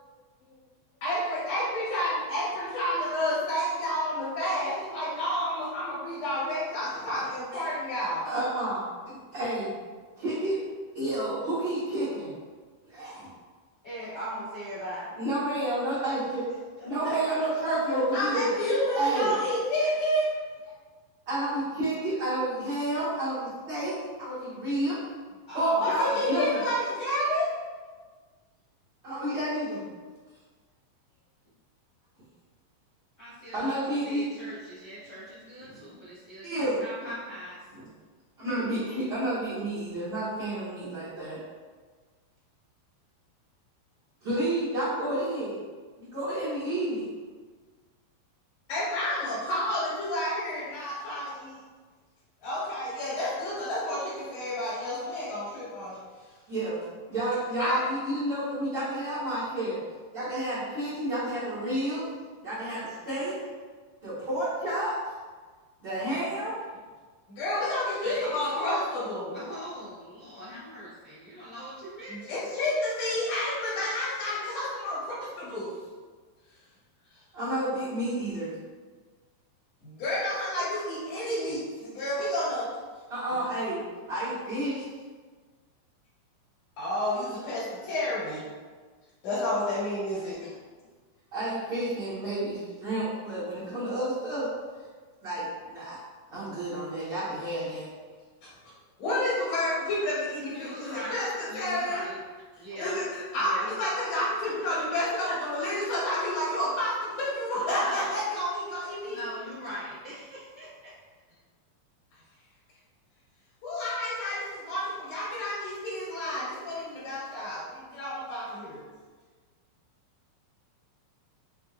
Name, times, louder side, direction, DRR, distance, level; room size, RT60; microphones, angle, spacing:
voice 1, 1.0-2.4 2.7-8.2 18.1-20.2 25.8-27.5 48.7-51.6 52.4-56.0 57.6-57.8 67.3-69.4 72.1-75.7 79.8-82.7 86.8-88.4 89.2-90.5 98.4-98.5 99.0-102.1 102.8-109.2 113.6-118.8, left 1 dB, 60° left, -9 dB, 1.9 m, -30 dB
voice 2, 8.2-9.7 10.2-10.6 10.9-12.3 12.9-13.3 15.2-16.4 16.8-18.5 18.9-19.3 21.3-25.0 25.5-26.6 29.0-29.8 33.5-34.5 35.7-35.8 36.4-36.8 38.4-41.4 44.2-45.6 46.0-47.1 56.5-56.8 57.1-59.8 60.1-62.1 62.4-63.4 64.0-64.9 65.8-66.6 77.3-78.5 83.1-83.8 84.1-84.9 91.3-94.5 95.2-96.0 96.3-97.9, right 1 dB, 60° right, -13 dB, 1.4 m, -30 dB
voice 3, 13.8-15.1 16.8-17.5 19.2-19.4 19.8-19.9 25.5-26.4 29.1-29.2 33.2-33.8 34.0-37.6 68.0-68.9 69.3-72.3 100.5-102.2 102.6-103.0 103.4-103.7 104.1-105.3 107.8-108.4 109.0-110.9, equal, 75° left, -14 dB, 1.1 m, -40 dB
5.9 x 2.6 x 2.4 m, 1.5 s
omnidirectional pair, 4.3 m